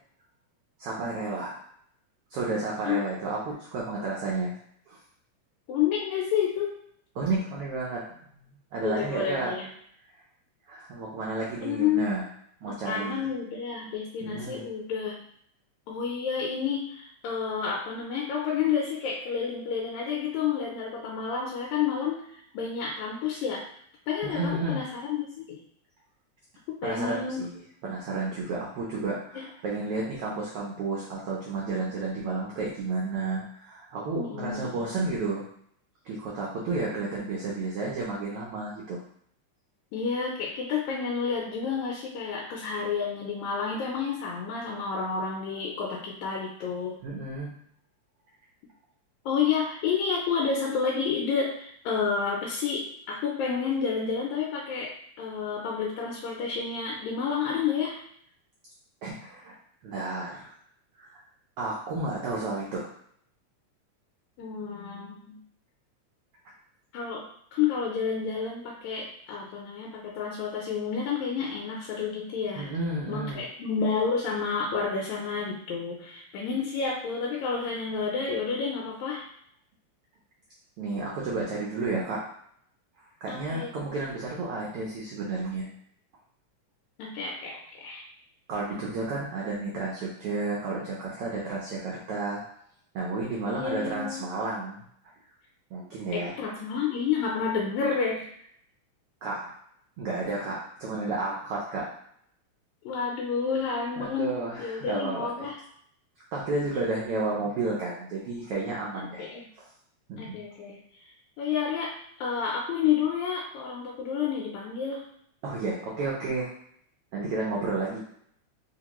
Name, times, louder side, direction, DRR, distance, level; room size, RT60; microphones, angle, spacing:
voice 1, 0.8-1.5 2.3-4.5 4.9-5.0 7.1-8.0 8.7-9.6 10.7-12.2 12.6-13.2 14.2-14.6 24.2-24.8 26.8-27.5 27.8-35.4 36.0-39.0 47.0-47.5 59.0-59.5 59.8-60.5 61.0-61.1 61.6-62.9 72.6-73.4 80.8-82.2 83.2-85.7 88.5-92.4 92.9-94.8 95.7-96.4 99.2-99.5 100.0-101.9 104.0-105.5 106.3-109.3 110.1-110.4 115.4-116.5 117.1-118.0, right 3 dB, 80° right, -4 dB, 1.3 m, -31 dB
voice 2, 5.7-6.7 8.8-9.7 11.6-12.1 12.7-15.2 15.9-23.6 24.1-25.6 26.7-27.5 29.3-29.5 34.2-35.0 39.9-47.0 49.3-54.9 55.2-58.0 64.4-65.4 66.9-67.2 67.5-72.7 73.1-79.3 83.3-83.7 87.0-88.0 93.4-94.2 96.1-98.3 102.9-105.6 106.5-106.7 109.0-109.5 110.2-110.8 111.4-111.9 112.2-115.1, left 6 dB, 80° left, -2 dB, 1.9 m, -30 dB
4.6 x 2.4 x 3.0 m, 0.66 s
omnidirectional pair, 3.4 m